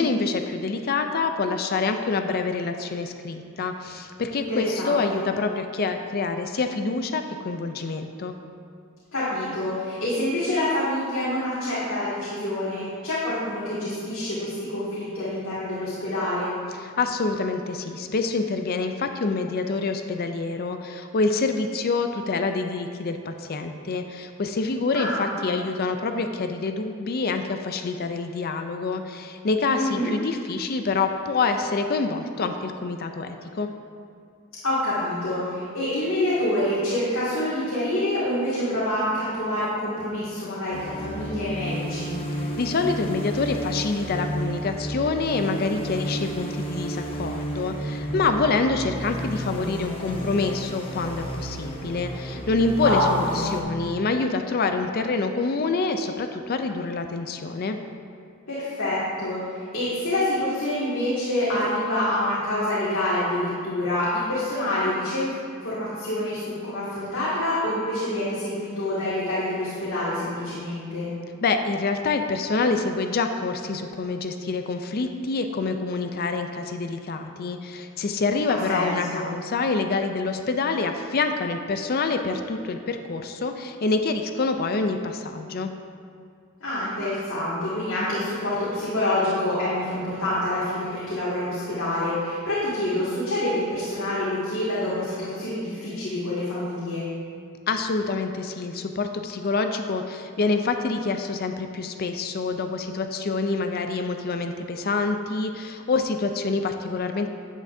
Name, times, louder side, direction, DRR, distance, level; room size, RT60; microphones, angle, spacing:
voice 1, 0.0-8.3 16.8-33.7 42.6-57.8 71.4-85.7 97.7-107.3, left 3 dB, 45° left, 6 dB, 0.4 m, -26 dB
voice 2, 4.4-5.2 9.1-16.5 24.9-25.3 29.7-30.1 34.6-42.1 52.8-53.0 53.3-53.6 58.5-65.3 65.6-71.1 78.5-79.3 86.6-97.0, left 1 dB, 70° left, -11 dB, 2.2 m, -27 dB
sound 1, 40.7-53.6, right 1 dB, 25° left, 1.1 m, -32 dB
11.0 x 8.5 x 2.7 m, 2.3 s
head